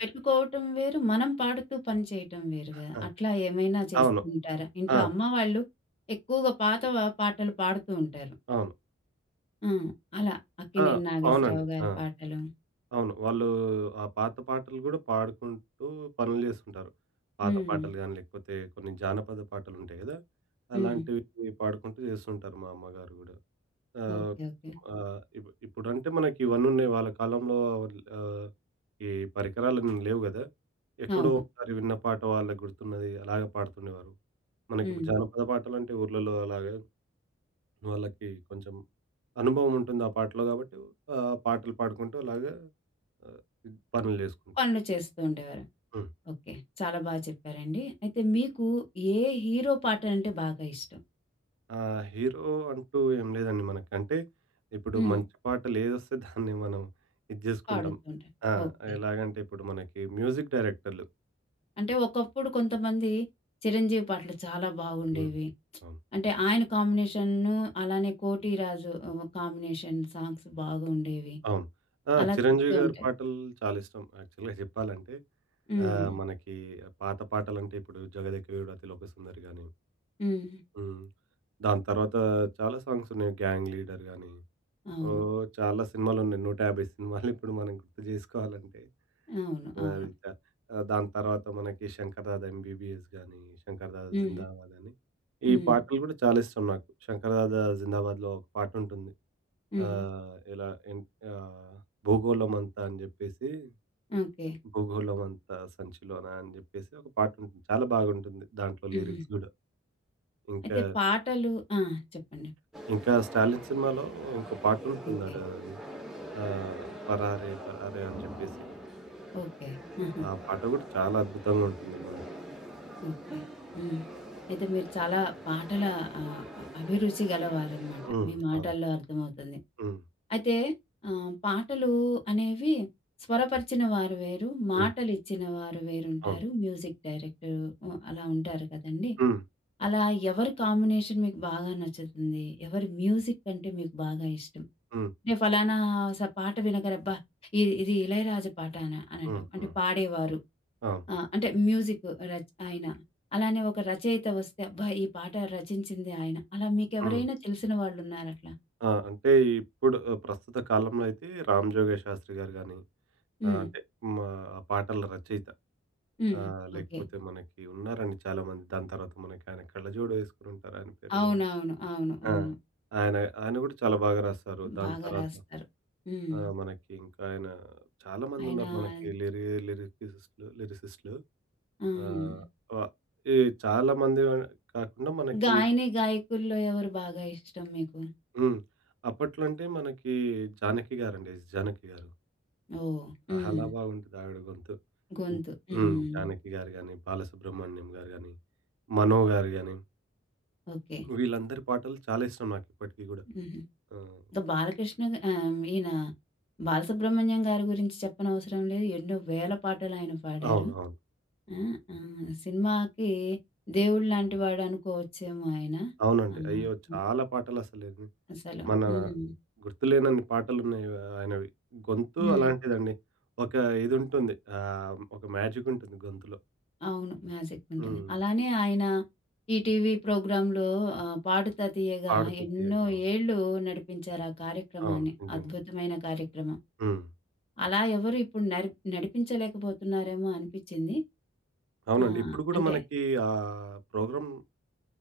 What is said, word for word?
పెట్టుకోవటం వేరు, మనం పాడుతూ పని చేయటం వేరుగా. అట్లా ఏమైనా చేస్తూ అవును. ఉంటారా? ఆ! ఇంట్లో అమ్మ వాళ్ళు ఎక్కువగా పాత వ పాటలు పాడుతూ ఉంటారు. అవును. ఆ! అలా ఆ! 'అక్కినేని అవునండి. నాగేశ్వరరావు' ఆ! గారి పాటలు. అవును. వాళ్ళు ఆ పాత పాటలు గూడా పాడుకుంటూ పనులు జేస్తుంటారు. పాత హ్మ్. పాటలు గాని, లేకపోతే కొన్ని జానపద పాటలుంటాయి గదా! హ్మ్. అలాంటివి పాడుకుంటూ జేస్తుంటారు మా అమ్మగారు గూడా. ఆహ్, ఓకే. ఓకే. ఆహ్, ఇప్ ఇప్పుడంటే మనకి ఇవన్నున్నాయి. వాళ్ళ కాలంలో ఆహ్, ఈ పరికరాలన్నీ లేవు గదా! ఎక్కడో అవును. ఒకసారి విన్న పాట వాళ్ళకి గుర్తున్నది అలాగ పాడుతుండేవారు. మనకిప్పుడు హ్మ్. జానపద పాటలంటే ఊర్లలో అలాగా వాళ్ళకి కొంచెం అనుభవం ఉంటుంది ఆ పాటలో గాబట్టి ఆహ్, పాటలు పాడుకుంటూ అలాగా ఆహ్, పనులు జేసుకుంటారు. పనులు చేస్తూ ఉండేవారు. హ్మ్. ఓకే. చాలా బా చెప్పారండి. అయితే మీకు ఏ హీరో పాటలంటే బాగా ఇష్టం? ఆ! హీరో అంటూ ఏం లేదండి మనకి. అంటే ఇప్పుడు హ్మ్. మంచి పాటలు ఏదొస్తే దాన్ని మనం ఇది జేసుకుంటాం. పాడుతూ ఉంటారు. ఆ! ఓకే. ఎలాగంటే ఇప్పుడు మనకి మ్యూజిక్ డైరెక్టర్లు. అంటే ఒకప్పుడు కొంతమంది 'చిరంజీవి' పాటలు చాలా హ్మ్. బాగుండేవి. అవును. అంటే ఆయన కాంబినేషన్ను అలానే 'కోటిరాజు' ఆహ్, కాంబినేషన్ సాంగ్స్ బాగుండేవి. అవును. ఆ! అలా చెప్తూ 'చిరంజీవి' గారి ఉంటారు. పాటలు చాలా ఇష్టం యాక్చువల్‌గా చెప్పాలంటే. హ్మ్. ఆహ్, మనకి పాత పాటలంటే ఇప్పుడు 'జగదేక వీరుడు అతిలోక సుందరి' గాని, హ్మ్. హ్మ్. దాని తర్వాత చాలా సాంగ్స్ ఉన్నాయి 'గ్యాంగ్ లీడర్' గాని, అవును. ఓహ్! చాలా సినిమాలున్నాయి. నూట యాభై సినిమాలు ఇప్పుడు మనం గుర్తు చేసుకోవాలంటే అవును. అవును. అది చ ఆహ్, దాని తర్వాత మనకి 'శంకర్ దాదా ఎంబీబీఎస్' గాని, 'శంకర్ దాదా హ్మ్. జిందాబాద్' అని ఈ హ్మ్. పాటలు కూడా చాలా ఇష్టం నాకు. 'శంకర్ దాదా జిందాబాద్‌లో' ఒక పాటుంటుంది. హ్మ్. ఆహ్, ఇలా ఎన్ ఆహ్, 'భూగోళమంతా' అని జెప్పేసి ఓకే. 'భూగోళమంతా సంచిలోన' అని జెప్పేసి ఒక పాటుంటుంది. చాలా బాగుంటుంది దాంట్లో హుహు. లిరిక్స్ గూడా. ఇంకా, అయితే పాటలు ఆ! చెప్పండి. ఇంకా 'స్టాలిన్' సినిమాలో ఇంకో ఓకే. పాటుంటుందడ అది ఆహ్, 'పరారే పరారే' అని జెప్పేసి. ఓకే. ఆహా! ఆ పాట గూడా చాలా అద్భుతంగా ఉంటుంది మనకి. ఓకే. హ్మ్. అయితే మీరు చాలా పాటల ఆహ్, అభిరుచి గలవారనమాట. హ్మ్. మీ అవును. మాటల్లో అర్థమవుతుంది. హ్మ్. అయితే ఆహ్, పాటలు అనేవి స్వరపరిచిన వారు వేరు, హ్మ్. మాటలిచ్చిన వారు అవును. వేరుంటారు. మ్యూజిక్ డైరెక్టర్ ఆహ్, అలా ఉంటారు కదండీ! హ్మ్. అలా ఎవరి కాంబినేషన్ మీకు బాగా నచ్చుతుంది? ఎవరి మ్యూజిక్ అంటే మీకు బాగా ఇష్టం? హ్మ్. అంటే ఫలానా స పాట వినగానే అబ్బా! ఇది ఇది ఇళయరాజా పాట అని అనంటాం. హ్మ్. అంటే హ్మ్. పాడేవారు. అవును. ఆ! అంటే మ్యూజిక్ రచ్ ఆయన. అలానే ఒక రచయిత వస్తే అబ్బా! ఈ పాట రచించింది ఆయన. అలా హ్మ్. మీకెవరైనా తెలిసిన వాళ్ళున్నారట్లా? ఆ! అంటే ఇప్పుడు ఆహ్, ప్రస్తుత కాలంలో అయితే 'రామ్ జోగయ్య శాస్త్రి' గారు గాని, ఆహ్, హ్మ్. అంటే మా ఆ పాటల రచయిత. హ్మ్. ఆహ్, ఓకే. లేకపోతే మనకి ఉన్నారండి చాలామంది. దాని తర్వాత మనకి ఆయన కళ్ళజోడు వేసుకొనుంటారు. ఆయన పేరేదో అవునవును. అవును. ఆ! అవును. ఆయన ఆయన గూడా చాలా బాగా రాస్తారు. దాని బాగా తర్వాత రాస్తారు. హ్మ్. ఆహ్, మనకి ఇంకా ఆయన చాలా ఆయన మందున్నారు మనకి లిరి లిరిసిస్టులు లిరిసిస్టులు. ఆహా! ఆహ్, వ ఈ చాలా మంది కాకుండా మనకి గాయని, గాయకుల్లో ఎవరు బాగా ఇష్టం మీకు? హ్మ్. అప్పట్లో అంటే మనకి 'జానకి' గారండి. ఎస్. జానకి గారు. ఓహ్! హ్మ్. చాలా బాగుంటది ఆవిడ గొంతు. హ్మ్. గొంతు. హ్మ్. హ్మ్. 'జానకి' గారు గాని, 'బాలసుబ్రహ్మణ్యం' గారు గాని, 'మనో' గారు గాని ఓకే. వీళ్ళందరి పాటలు చాలా ఇష్టం నాకు ఇప్పటికి గూడా. హుహు. ఆ! ఇంకా బాలకృష్ణ ఆహ్, ఈయన బాలసుబ్రహ్మణ్యం గారి గురించి చెప్పనవసరం లేదు. ఎన్నో వేల పాటలు ఆయన పాడారు. అవును. అవును. ఆ! ఆ! సినిమాకి దేవుడులాంటి వాడు అనుకోవచ్చేమో ఆయన. ఆ! అవునండి. అయ్యో! చాలా పాటలసలు అసలు. మన హ్మ్. గుర్తులేనన్ని పాటలున్నాయి ఆయనవి. గొంతు హ్మ్. అలాంటిదండి. ఒక ఇదుంటుంది. ఆహ్, ఒక మ్యాజికుంటుంది గొంతులో. అవును. మ్యాజిక్ ఉంటుంది. హ్మ్. అలానే ఆయన ఈ టీవీ ప్రోగ్రామ్‌లో ఆహ్, 'పాడుతా తీయగా' 'పాడుతా ఎన్నో తీయగా' ఏళ్ళు నడిపించారు ఆ అవును. కార్యక్రమాన్ని. నిజంగా. అద్భుతమైన కార్యక్రమం. హ్మ్. అలా ఎవరు ఇప్పుడు నడి నడిపించలేకపోతున్నారేమో అనిపిచ్చింది. ఆ! అవునండి. ఇప్పుడు గూడా అంటే మనకి ఆ ప్రోగ్రామ్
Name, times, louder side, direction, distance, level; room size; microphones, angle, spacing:
voice 1, 0.0-5.7 6.1-8.3 9.6-10.4 10.7-12.5 17.4-17.9 20.7-21.1 24.1-24.8 31.1-31.4 34.8-35.1 44.6-45.6 46.5-50.8 54.9-55.2 57.7-58.2 58.6-58.7 61.8-63.3 63.6-65.5 66.1-71.4 72.2-72.4 72.7-72.9 75.7-76.2 80.2-80.6 84.9-85.2 89.3-90.1 94.1-94.4 95.4-95.8 99.7-100.1 104.1-104.6 108.9-109.2 110.6-112.5 115.3-115.4 119.3-120.3 123.0-123.4 123.7-124.1 124.5-129.6 130.3-130.7 131.0-132.9 133.3-139.2 139.8-144.6 145.2-147.2 147.5-150.4 151.1-153.0 153.3-158.5 163.4-163.7 166.2-167.0 171.1-172.5 174.7-175.6 176.1-176.5 178.4-179.1 181.8-182.4 185.3-188.1 192.7-193.7 195.1-196.3 200.7-201.1 203.3-203.6 204.3-206.1 206.6-210.7 211.5-213.4 213.7-215.9 216.3-216.7 218.3-219.3 222.2-222.5 226.8-229.0 229.5-236.6 237.6-241.0 242.0-242.8, left 1 dB, 30° left, 0.7 m, -30 dB
voice 2, 2.7-3.1 3.9-4.2 4.9-5.1 8.5-8.7 10.8-12.0 12.9-16.9 17.4-18.2 18.5-20.2 20.7-23.3 23.9-24.3 24.8-25.5 25.8-28.5 29.0-30.5 31.0-31.4 31.7-34.1 34.7-36.8 37.8-38.8 39.4-42.7 43.2-43.4 43.6-44.3 45.9-46.1 51.7-54.2 54.7-56.9 57.3-58.0 58.4-61.0 65.1-65.3 65.8-66.0 71.4-71.7 72.1-75.2 75.8-79.7 80.8-81.1 81.6-84.4 85.0-88.9 89.8-90.3 90.7-94.9 95.4-96.8 97.1-99.1 99.8-101.8 102.0-103.7 104.7-109.5 110.5-110.9 112.9-115.8 116.3-118.5 120.2-122.2 128.0-128.7 129.8-130.0 134.7-134.9 136.2-136.4 139.2-139.4 144.9-145.1 149.2-149.7 150.8-151.0 157.0-157.2 158.8-162.8 163.4-163.7 164.0-165.4 166.3-166.8 167.1-170.8 171.1-171.3 172.2-172.5 172.9-175.2 176.3-177.6 178.0-180.1 180.4-181.2 182.0-182.4 182.7-182.9 183.3-184.5 184.7-185.6 188.3-188.6 189.0-192.0 193.3-194.6 195.3-195.4 195.7-198.3 198.9-199.8 201.1-202.6 203.0-203.2 203.9-204.2 210.4-210.9 216.0-218.1 218.7-219.1 219.6-221.5 221.7-222.9 223.4-226.4 227.8-228.1 232.1-232.3 232.6-233.0 234.8-235.5 236.8-237.1 241.9-244.4, right 5 dB, 85° right, 0.4 m, -30 dB
sound 1, 112.7-128.1, equal, ahead, 0.4 m, -43 dB
2.6 x 2.2 x 2.2 m
head